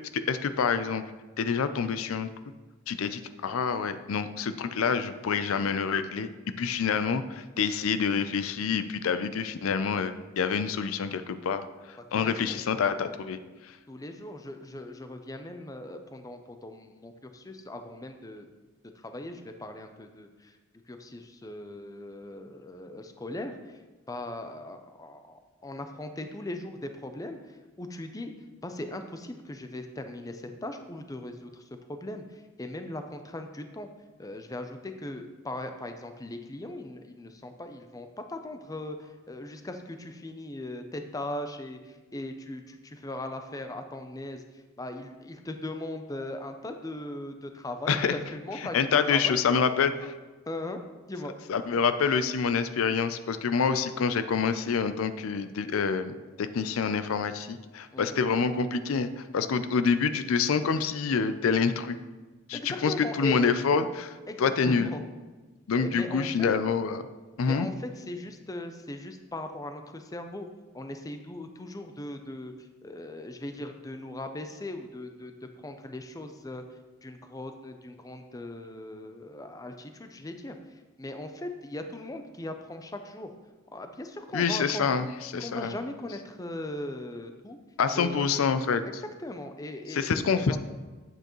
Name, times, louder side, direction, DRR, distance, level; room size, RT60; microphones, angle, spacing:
voice 1, 0.1-1.0 1.4-2.3 2.9-6.3 6.6-13.8 47.9-48.2 48.7-50.1 51.5-62.0 62.5-64.9 65.7-67.1 67.4-67.7 84.3-85.8 87.8-88.8 89.9-90.6, left 6 dB, 75° left, 11 dB, 0.4 m, -27 dB
voice 2, 12.1-12.6 13.9-18.5 19.0-20.6 20.9-23.8 24.1-28.3 28.6-33.9 34.2-47.9 48.3-49.4 50.0-50.1 50.5-50.8 51.1-51.4 57.9-58.2 62.5-63.5 64.3-65.0 65.8-66.5 67.5-70.5 70.7-72.5 72.8-75.3 75.6-76.6 77.0-83.3 83.7-84.9 85.4-87.6 88.0-88.4 88.8-88.9 89.2-90.6, left 1 dB, 15° left, 6 dB, 0.5 m, -39 dB
8.9 x 7.7 x 3.1 m, 1.2 s
head